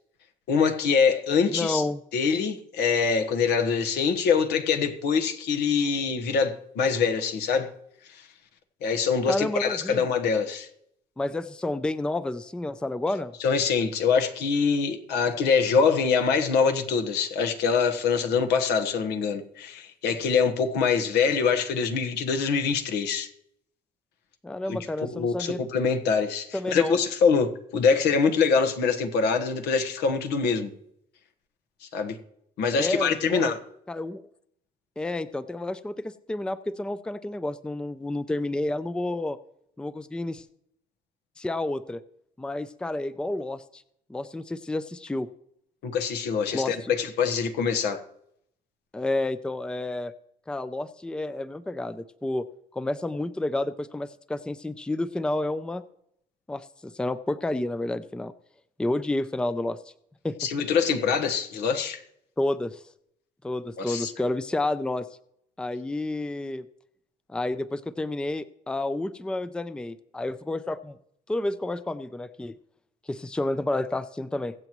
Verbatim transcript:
Uma que é antes Não. dele, é, quando ele era adolescente, e a outra que é depois que ele vira mais velho, assim, sabe? E aí são duas Caramba, temporadas cada uma delas. Mas essas são bem novas, assim, lançaram agora? São recentes. Eu acho que a que ele é jovem é a mais nova de todas. Acho que ela foi lançada ano passado, se eu não me engano. E a que ele é um pouco mais velho, eu acho que foi dois mil e vinte e dois, dois mil e vinte e três. Caramba, tipo, cara, eu não sabia. São complementares. Também Mas é o que você falou. O Dexter é muito legal nas primeiras temporadas, e depois acho que fica muito do mesmo. Sabe? Mas acho é, que vale terminar. Cara, eu... É, então, eu acho que eu vou ter que terminar, porque senão eu vou ficar naquele negócio. Não, não, não terminei ela, não vou, não vou conseguir iniciar outra. Mas, cara, é igual Lost. Lost, não sei se você já assistiu. Nunca assisti Lost. Lost. Esse é tive paciência de começar. É, então, é... Cara, Lost é, é a mesma pegada. Tipo, começa muito legal, depois começa a ficar sem sentido, o final é uma... Nossa, isso é uma porcaria, na verdade, o final. Eu odiei o final do Lost. Você viu todas as temporadas de Lost? Todas. Todas, Nossa. todas. Porque eu era viciado no Lost. Aí... Aí, depois que eu terminei, a última eu desanimei. Aí eu fui conversar com... Toda vez que eu converso com um amigo, né, que, que assistiu a minha temporada e tá assistindo também.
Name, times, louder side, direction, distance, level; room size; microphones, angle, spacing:
voice 1, 0.5-1.8 2.1-7.7 8.1-8.2 8.8-10.7 13.4-23.3 24.7-24.8 25.1-30.7 31.9-32.2 32.6-33.6 45.8-48.0 60.4-62.0 63.8-64.1, left 5 dB, 80° left, 1.3 m, -24 dB
voice 2, 1.5-2.0 9.3-10.0 11.2-13.3 24.4-25.6 26.5-27.0 32.8-33.5 33.9-34.2 35.0-39.4 39.8-40.4 41.4-42.0 42.4-43.8 44.1-45.3 46.5-46.9 48.9-50.1 50.5-52.5 52.7-55.8 56.5-58.3 58.8-59.8 60.2-60.4 62.4-62.8 63.4-65.1 65.6-66.6 67.3-71.0 71.3-72.5 73.1-74.5, left 2 dB, 5° left, 0.5 m, -30 dB
23.0 x 7.9 x 3.0 m
cardioid pair, 110°, 17 cm